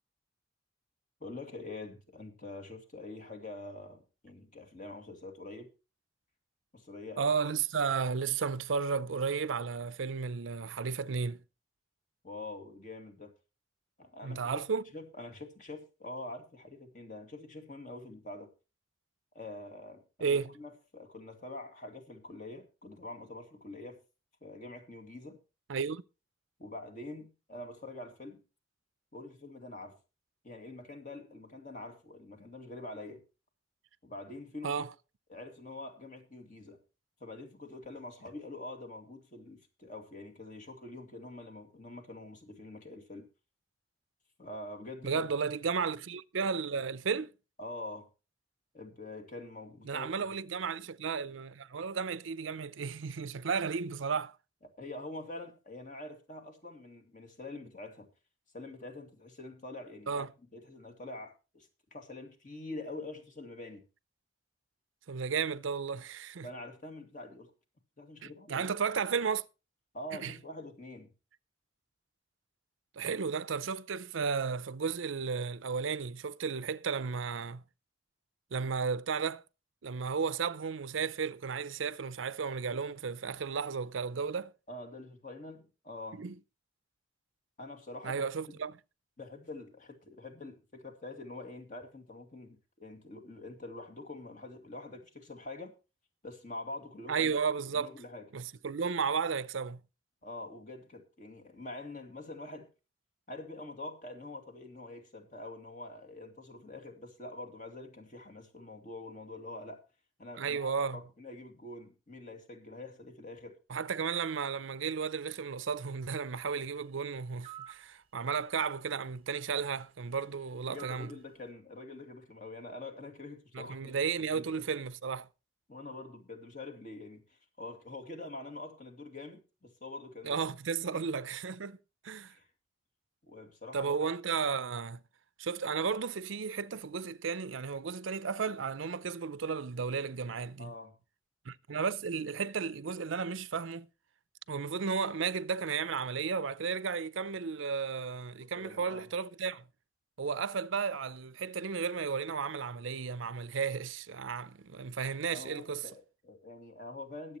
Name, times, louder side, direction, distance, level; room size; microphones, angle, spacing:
voice 1, 1.2-5.7 6.7-7.3 12.2-13.3 14.0-14.6 14.9-18.5 19.3-24.0 24.4-25.4 26.6-28.4 29.1-30.0 30.4-33.2 34.0-34.8 35.3-36.8 37.2-43.3 44.4-45.3 47.6-48.1 48.7-50.1 54.8-58.1 58.5-60.2 60.5-63.8 66.4-67.5 68.0-68.7 69.9-71.1 84.7-86.3 87.6-88.3 89.2-95.7 96.2-97.4 97.7-98.3 100.2-102.7 103.3-109.8 110.2-113.6 120.7-124.0 124.3-124.6 125.7-130.4 130.9-131.1 132.3-132.5 133.2-134.0 140.6-141.0 148.3-149.1 155.3-157.4, left 2 dB, 40° left, 2.3 m, -45 dB
voice 2, 7.2-11.4 14.2-14.9 20.2-20.6 25.7-26.0 34.6-34.9 45.0-47.3 49.9-54.4 60.1-60.3 65.1-66.5 68.2-69.4 70.2-70.3 73.0-77.6 78.5-79.4 79.8-84.5 86.1-86.4 88.0-88.8 97.1-97.9 98.3-99.8 110.4-111.0 113.7-121.1 123.5-125.3 130.2-131.8 132.0-132.3 133.7-135.0 135.4-140.7 141.5-143.9 144.5-149.6 150.2-155.8, right 5 dB, 90° right, 0.6 m, -33 dB
sound 1, 117.4-117.8 120.8-121.2, right 12 dB, 30° right, 0.8 m, -46 dB
21.5 x 7.8 x 3.0 m
head